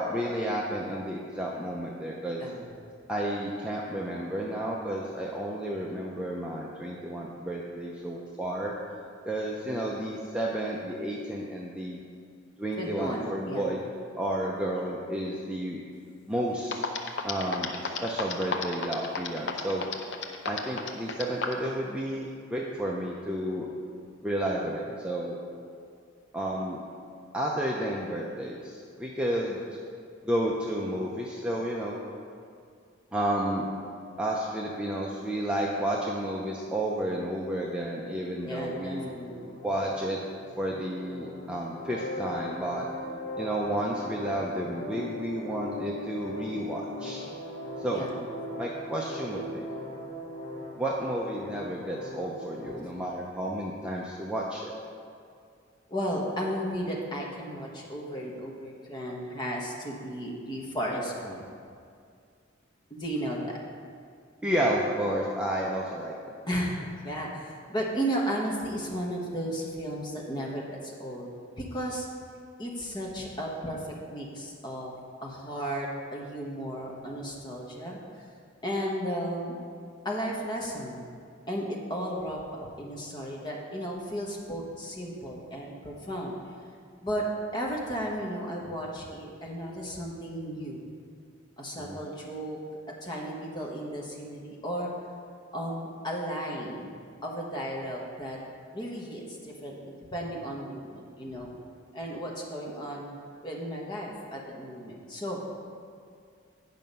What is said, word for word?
really happened in the exact moment there because I can't remember now because I only remember my twenty-first birthday so far. Because, you know, the seventh, the eighteenth, and the twenty-first for twenty-one, yeah. boy or girl is the most um, special birthday that we have. So I think the seventh birthday would be great for me to relive it. So um, other than birthdays, we could go to movies. So you know, um, us Filipinos, we like watching movies over and over again, even though Yeah, we definitely. watch it for the um, fifth time. But you know, once we love the movie, we wanted to rewatch. So Yeah. my question would be, what movie never gets old for you, no matter how many times you watch it? Well, a movie that I can watch over and over again has to be The Forest Gump. Do you know that? Yeah, of course. I also like it. Yeah, but you know, honestly, it's one of those films that never gets old because it's such a perfect mix of a heart, a humor, a nostalgia, and um, a life lesson. And it all wrapped up in a story that you know feels both simple and profound. But every time you know I watch it, I notice something new, a subtle joke, a tiny detail in the scenery, or um, a line of a dialogue that really hits differently depending on the mood, you know, and what's going on with my life at that moment. So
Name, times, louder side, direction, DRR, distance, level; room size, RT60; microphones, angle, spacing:
voice 1, 0.0-2.4 3.1-8.7 9.2-12.0 12.6-13.8 14.2-15.8 16.3-16.8 17.2-19.8 20.5-23.7 24.2-25.4 26.3-26.8 27.3-29.6 30.2-32.0 33.1-33.6 34.2-39.1 39.6-40.2 40.5-42.9 43.4-47.2 47.8-48.1 48.6-49.7 50.8-54.7 64.4-66.4 91.8-92.0, right 1 dB, 5° right, -4 dB, 0.5 m, -31 dB
voice 2, 12.8-13.7 38.4-39.6 47.9-48.2 55.9-61.4 62.9-63.6 66.5-71.3 71.6-72.1 72.6-74.9 75.2-78.0 78.6-79.5 80.0-81.0 81.5-86.3 87.0-87.2 87.5-90.8 91.6-92.6 93.0-94.9 95.5-96.9 97.2-98.4 98.7-101.5 101.9-103.2 103.4-105.4, equal, 20° left, -2 dB, 1.1 m, -34 dB
sound 1, 16.4-16.5 16.7-21.7, left 5 dB, 60° left, 0.7 m, -31 dB
sound 2, 38.7-52.7, left 1 dB, 40° left, 1.7 m, -40 dB
9.2 x 5.6 x 5.4 m, 2.3 s
head